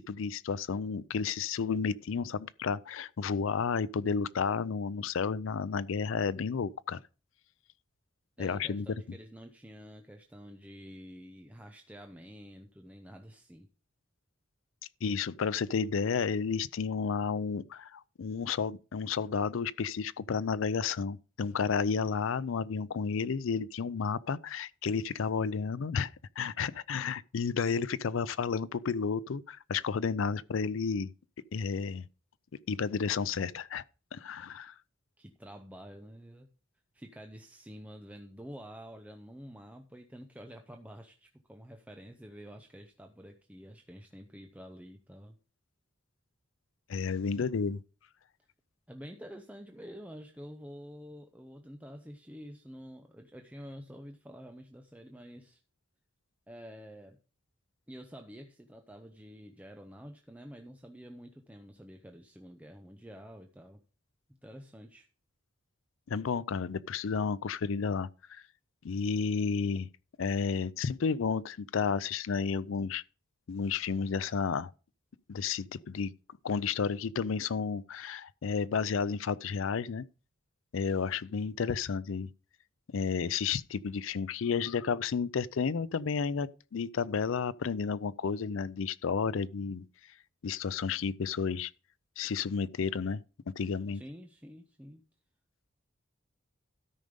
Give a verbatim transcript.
tipo de situação que eles se submetiam, sabe, pra voar e poder lutar no, no céu e na, na guerra é bem louco, cara. É, eu achei muito interessante. Que eles não tinham questão de rastreamento, nem nada assim. Isso, para você ter ideia, eles tinham lá um, um, sol, um soldado específico para navegação. Então o cara ia lá no avião com eles e ele tinha um mapa que ele ficava olhando e daí ele ficava falando pro piloto as coordenadas para ele é, ir para a direção certa. Que trabalho, né? Ficar de cima, vendo do ar, olhando num mapa e tendo que olhar para baixo, tipo, como referência e ver, eu acho que a gente tá por aqui, acho que a gente tem que ir para ali e tal. É, bem doideiro. É bem interessante mesmo, acho que eu vou, eu vou tentar assistir isso. No, eu, eu tinha só ouvido falar realmente da série, mas é, e eu sabia que se tratava de, de aeronáutica, né, mas não sabia muito tempo, não sabia que era de Segunda Guerra Mundial e tal. Interessante. É bom, cara, depois tu dá uma conferida lá. E é sempre bom sempre estar assistindo aí alguns, alguns filmes dessa, desse tipo de conto de história que também são é, baseados em fatos reais, né? É, eu acho bem interessante é, esse tipo de filme que a gente acaba se entretendo e também ainda de tabela aprendendo alguma coisa, né? De história, de, de situações que pessoas se submeteram, né? Antigamente. Sim, sim, sim.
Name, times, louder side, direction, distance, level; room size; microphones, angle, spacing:
voice 1, 0.1-7.0 8.4-8.9 15.0-31.1 31.5-32.1 32.7-33.8 34.1-34.7 46.9-47.8 66.1-68.4 68.8-69.9 70.2-73.0 73.5-74.7 75.3-76.1 76.4-80.0 80.7-82.3 82.9-89.8 90.4-91.7 92.2-93.2 93.6-94.0, left 5 dB, 75° left, 0.4 m, -32 dB
voice 2, 8.4-13.7 35.2-36.5 36.9-45.4 47.3-47.5 48.9-55.6 56.5-57.2 57.9-63.8 64.4-65.1 93.9-95.0, equal, 5° right, 0.6 m, -49 dB
13.0 x 5.2 x 5.2 m
head